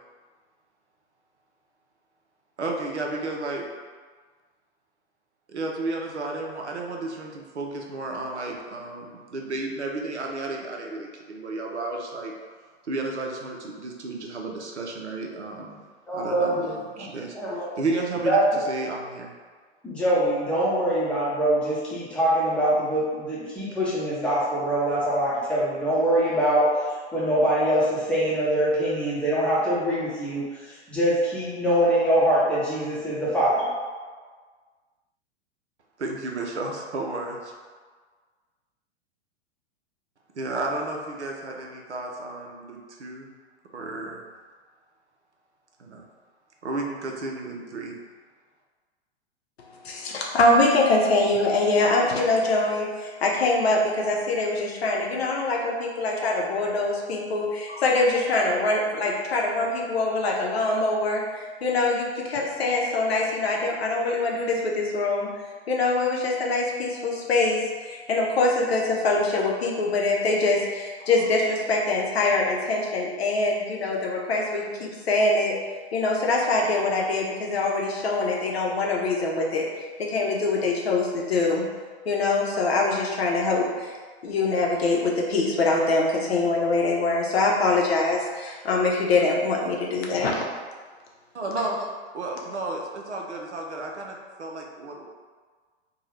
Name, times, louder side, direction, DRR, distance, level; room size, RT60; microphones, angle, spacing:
voice 1, 2.6-3.6 5.5-12.3 12.9-15.8 16.1-17.3 17.8-19.3 36.0-37.5 40.3-43.3 43.7-44.2 45.8-46.0 46.6-48.0 91.3-91.9 92.1-95.0, right 2 dB, 80° right, 0 dB, 0.6 m, -32 dB
voice 2, 16.1-16.7 17.0-17.1 17.3-17.7 18.2-18.4 19.8-26.7 27.1-33.7, right 1 dB, 5° left, -9 dB, 0.8 m, -23 dB
voice 3, 49.8-65.3 65.7-75.6 75.9-81.6 82.1-83.9 84.2-90.4 91.6-91.7, left 2 dB, 65° left, -1 dB, 0.7 m, -24 dB
2.7 x 2.2 x 3.2 m, 1.5 s
figure-of-eight pair, 100°, 34 cm